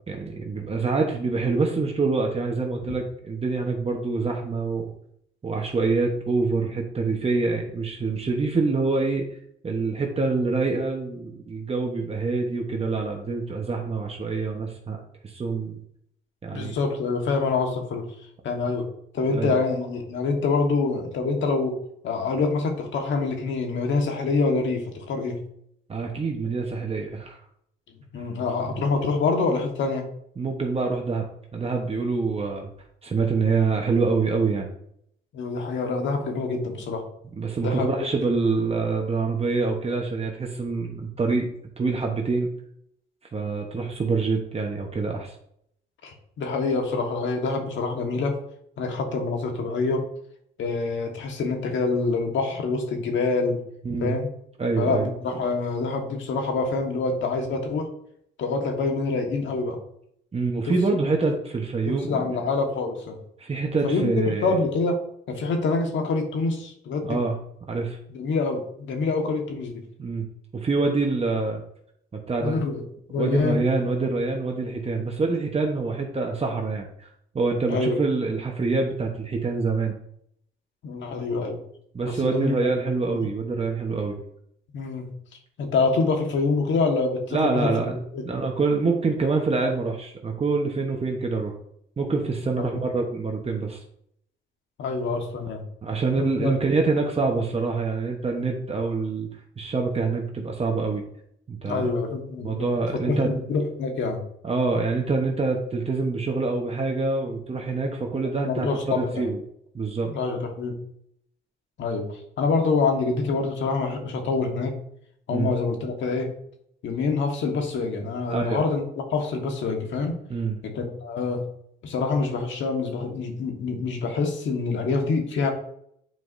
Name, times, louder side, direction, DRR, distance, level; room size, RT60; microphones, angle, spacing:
voice 1, 0.1-4.9 5.4-9.2 9.6-15.0 15.2-15.8 16.4-16.8 19.3-19.6 25.9-27.4 28.7-28.8 30.4-32.7 33.0-34.7 37.3-41.5 41.8-42.5 43.3-45.4 53.8-54.1 54.6-55.4 60.3-62.4 63.4-64.5 67.0-67.3 67.7-68.0 70.0-70.3 70.5-71.6 72.1-72.6 73.1-77.1 77.3-79.9 81.9-84.2 87.3-91.5 92.0-93.8 95.8-99.3 99.6-101.0 101.5-101.9 102.4-103.3 104.4-109.4 109.7-110.1 115.3-115.5 118.3-118.6 120.3-120.6, right 4 dB, 30° right, 1 dB, 1.0 m, -26 dB
voice 2, 16.5-18.1 18.4-18.9 19.1-21.8 22.0-25.4 28.1-30.0 35.3-37.0 37.6-37.9 46.0-48.4 48.8-50.0 50.6-53.6 54.0-54.3 54.8-57.9 58.4-59.8 60.6-60.7 61.9-63.2 63.8-65.0 65.3-67.2 68.1-69.9 72.4-72.8 73.1-73.6 77.7-78.0 80.8-81.6 82.0-82.7 84.7-85.1 85.6-88.2 92.6-92.8 94.8-95.6 96.2-96.6 101.6-104.2 108.4-109.3 110.1-110.8 111.8-112.1 112.4-114.7 115.3-116.3 116.8-118.8 119.1-120.2 120.6-121.5 121.8-125.5, left 4 dB, 70° left, 3 dB, 1.5 m, -26 dB
9.4 x 4.7 x 2.7 m, 0.70 s
cardioid pair, 90°, 20 cm